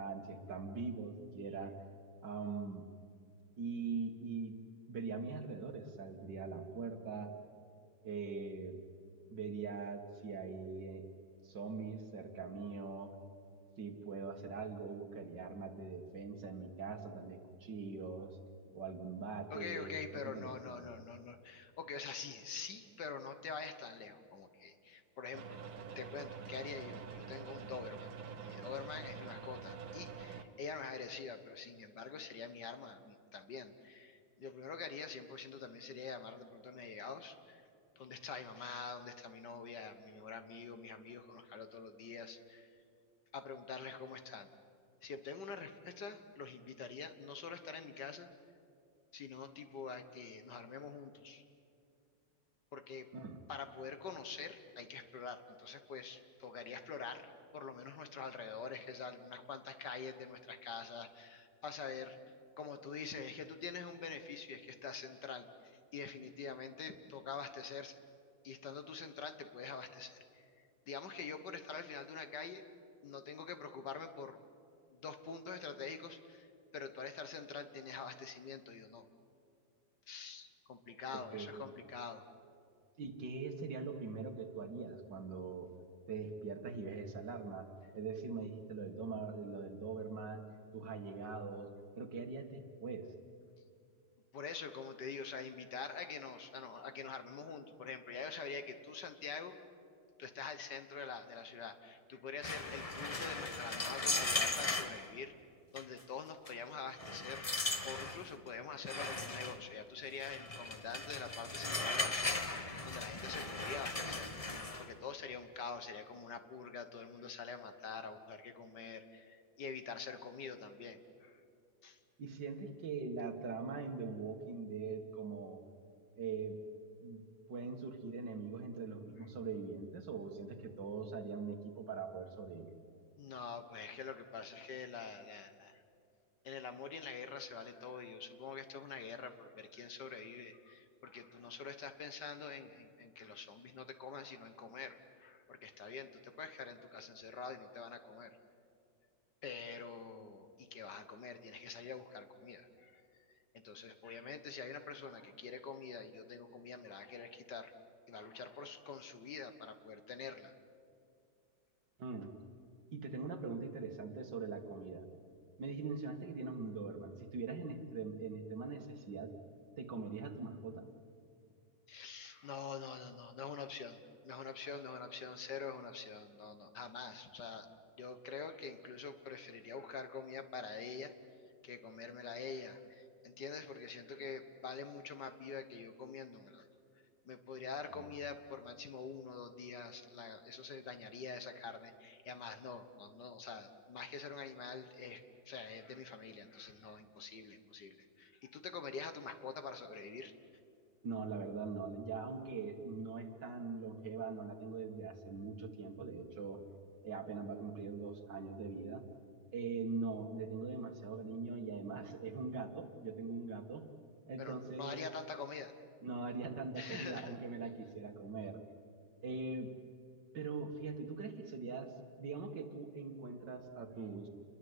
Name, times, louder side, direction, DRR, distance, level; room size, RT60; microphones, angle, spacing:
voice 1, 0.0-1.7 2.2-2.9 3.6-4.6 4.9-7.3 8.0-8.8 9.3-11.1 11.4-13.2 13.8-18.4 18.7-20.9 53.1-53.4 81.1-81.7 83.0-85.7 86.1-87.7 87.9-90.4 90.7-93.1 122.2-125.6 126.2-126.6 127.0-127.2 127.5-132.7 162.0-162.3 162.9-165.1 165.6-169.3 169.8-170.9 187.9-188.1 201.0-206.6 207.0-209.0 209.5-213.8 214.3-215.0 216.0-218.6 219.2-219.7 220.3-221.9 222.2-224.3, right 4 dB, 65° right, 6 dB, 2.4 m, -42 dB
voice 2, 19.5-25.6 26.0-37.7 38.0-42.8 43.3-44.5 45.0-48.3 49.1-51.4 52.7-53.1 53.5-62.2 62.6-68.0 68.4-72.6 73.0-74.4 74.9-76.5 76.7-79.1 80.1-82.3 94.3-99.6 100.2-105.3 105.7-121.4 121.8-122.0 133.2-135.8 136.4-148.4 149.4-153.1 153.5-157.7 158.1-160.5 171.9-177.7 178.0-181.1 181.6-186.7 187.2-200.3 214.4-215.7 216.8-217.4, left 5 dB, 65° left, 9 dB, 1.9 m, -46 dB
sound 1, 25.3-30.4, right 6 dB, 85° right, 2.0 m, -47 dB
sound 2, 102.4-104.9 105.8-106.0 106.5-106.6 107.0-108.2 108.8-109.6 110.2-114.9, left 2 dB, 20° left, 1.2 m, -38 dB
29.0 x 22.0 x 8.1 m, 2.4 s
omnidirectional pair, 2.1 m